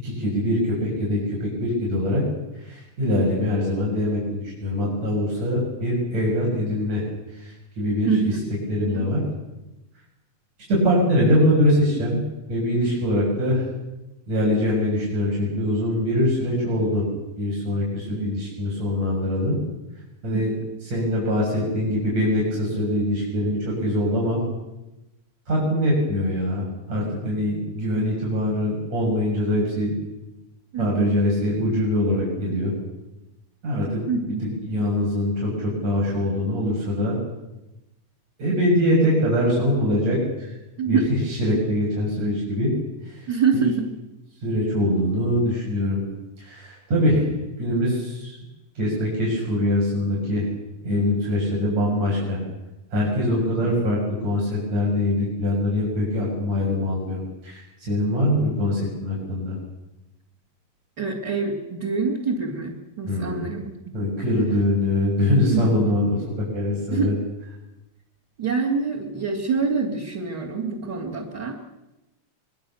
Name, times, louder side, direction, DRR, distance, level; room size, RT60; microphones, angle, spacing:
voice 1, 0.0-2.2 2.6-7.0 7.3-8.1 8.7-9.2 10.7-12.2 12.5-13.7 14.3-17.0 17.4-19.6 20.2-20.5 20.9-24.4 25.5-29.9 30.8-32.7 33.6-34.0 34.3-34.4 34.6-37.2 38.4-40.6 40.9-41.0 41.3-42.7 43.0-43.3 44.4-46.0 46.4-47.2 47.6-48.4 48.8-50.5 50.8-52.4 52.9-59.6 63.1-63.5 63.9-66.2 66.5-67.1, left 1 dB, 60° right, -4 dB, 8.2 m, -23 dB
voice 2, 8.0-8.5 8.9-9.2 20.3-20.5 30.7-31.1 34.1-34.4 40.8-41.1 43.3-43.9 53.4-53.7 61.0-63.9 65.5-65.9 66.9-67.2 68.4-71.6, right 5 dB, 35° right, -3 dB, 3.0 m, -26 dB
24.0 x 23.0 x 7.1 m, 0.96 s
omnidirectional pair, 3.4 m